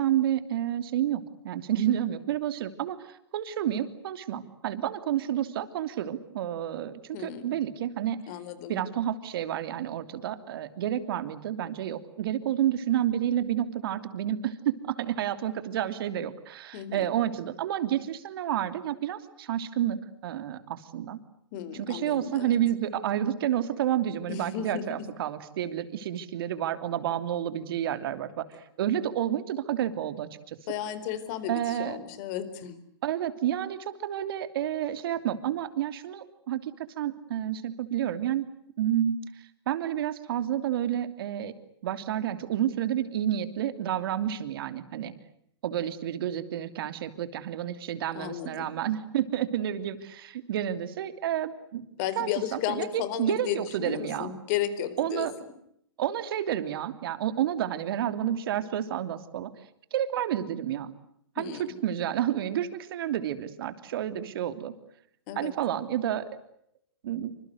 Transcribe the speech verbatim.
Ben bir, eee, şeyim yok, yani çekincem yok. Merhabalaşırım ama konuşur muyum? Konuşmam. Hani, bana konuşulursa konuşurum. Iıı, çünkü Hımm. belli ki, hani, Anladım. biraz tuhaf bir şey var yani ortada. Eee, gerek var mıydı? Bence yok. Gerek olduğunu düşünen biriyle bir noktada artık benim, hani, hayatıma katacağı bir şey de yok, Hı eee, hı. o açıdan. Ama geçmişte ne vardı? Ya, biraz şaşkınlık, eee, aslında. Hımm, Çünkü şey anladım, olsa, hani, evet. biz bir a ayrılırken olsa tamam diyeceğim, hani, belki diğer tarafta kalmak isteyebilir, iş ilişkileri var, ona bağımlı olabileceği yerler var falan. Öyle de olmayınca daha garip oldu açıkçası. Bayağı enteresan bir bitiş Eee olmuş, evet. Evet, yani çok da böyle, eee, şey yapmam ama ya şunu hakikaten, eee, şey yapabiliyorum, yani, ımm, ben böyle biraz fazla da böyle, eee, başlarda yani çok uzun sürede bir iyi niyetli davranmışım yani. Hani, o böyle, işte, biri gözetlenirken, şey yapılırken, hani, bana hiçbir şey denmemesine Anladım. rağmen ne bileyim gene de şey, eee, Belki bir karşısam da "Ya, alışkanlık ge falandır gerek diye yoktu." düşünüyor derim ya. musun? "Gerek yoktu." Ona diyorsun. ona şey derim ya, ya o ona da, hani, herhâlde bana bir şeyler söylese az az falan, "Gerek var mıydı?" derim ya. Hani, çocuk Hımm. muyuz yani, anladın mı? "Görüşmek istemiyorum." da diyebilirsin artık. Şöyle de bir şey oldu, hani, Evet. falan ya da, ımm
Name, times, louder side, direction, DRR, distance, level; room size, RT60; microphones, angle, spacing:
voice 1, 0.0-8.2 8.7-21.2 21.7-28.5 28.8-30.6 31.5-32.0 33.0-38.5 38.8-39.2 39.7-41.5 41.8-45.1 45.6-51.8 52.2-54.3 55.0-55.3 56.0-59.5 59.9-60.9 61.4-64.7 65.3-66.2 67.0-67.3, right 11 dB, 55° right, 10 dB, 3.1 m, -30 dB
voice 2, 7.1-7.4 8.3-8.8 16.7-17.1 21.5-22.5 24.3-24.8 30.7-32.7 48.1-48.7 52.0-55.3 61.4-61.6 65.3-65.5, left 10 dB, 40° left, 13 dB, 4.4 m, -34 dB
27.5 x 26.5 x 8.0 m, 0.73 s
hypercardioid pair, 135°, 14 cm